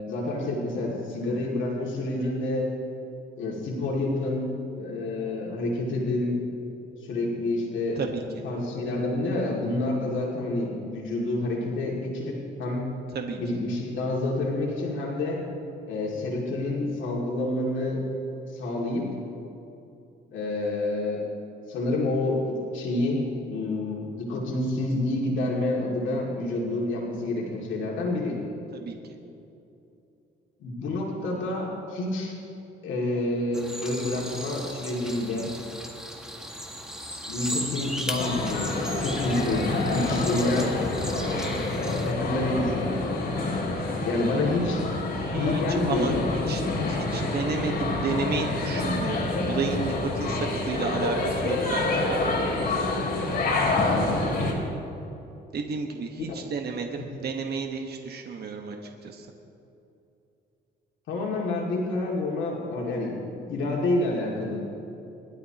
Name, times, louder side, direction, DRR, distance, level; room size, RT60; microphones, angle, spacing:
voice 1, 0.1-2.7 3.4-6.4 7.0-8.0 8.3-12.9 13.4-15.4 15.9-18.0 18.5-19.1 20.3-21.2 21.7-28.4 30.6-32.3 32.8-35.5 37.1-40.8 42.0-43.1 44.0-44.8 45.4-46.2 53.8-54.3 61.1-64.6, left 2 dB, 75° left, -3 dB, 2.4 m, -28 dB
sound 1, 33.5-42.1, equal, 5° right, 1.8 m, -37 dB
sound 2, 38.2-54.5, left 2 dB, 50° left, 2.8 m, -27 dB
voice 2, 44.3-44.7 45.3-45.6 45.9-46.1 46.5-52.2 55.5-58.8 59.0-59.3, right 5 dB, 55° right, 3 dB, 1.3 m, -32 dB
22.0 x 12.0 x 2.9 m, 2.8 s
cardioid pair, 90°, 20 cm